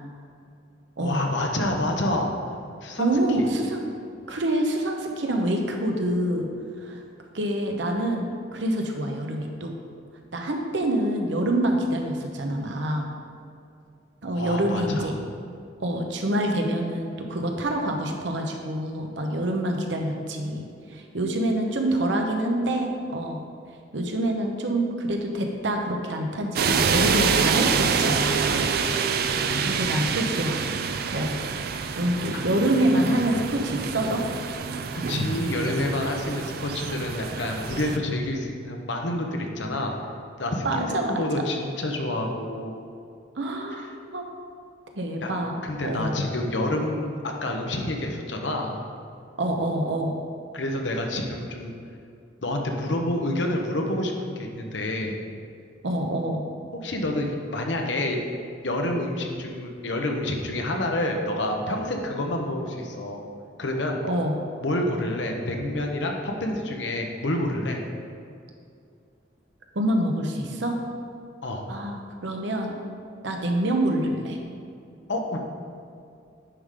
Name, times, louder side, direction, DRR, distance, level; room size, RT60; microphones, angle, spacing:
voice 1, 1.0-2.3 2.8-3.4 14.3-15.1 29.3-30.0 32.3-32.4 34.9-39.9 40.4-42.7 45.2-45.3 45.6-48.9 50.5-51.7 52.4-55.2 56.8-58.2 58.6-63.2 63.6-64.0 64.6-67.8 71.4-71.7 75.1-75.4, left 1 dB, 75° left, 2 dB, 0.9 m, -28 dB
voice 2, 3.0-3.8 4.3-6.5 6.8-7.0 7.3-9.7 10.3-13.0 14.2-15.1 15.8-23.4 23.9-28.7 29.3-30.6 31.1-31.3 32.0-34.2 40.6-41.1 43.4-44.2 45.0-45.6 45.8-46.1 49.4-50.1 55.8-56.4 64.0-64.4 69.7-70.8 71.7-72.0 72.2-72.8 73.2-74.4, right 1 dB, 75° right, 2 dB, 0.9 m, -26 dB
sound 1, 26.6-38.0, right 6 dB, 55° right, 0.4 m, -26 dB
9.9 x 4.9 x 3.8 m, 2.4 s
head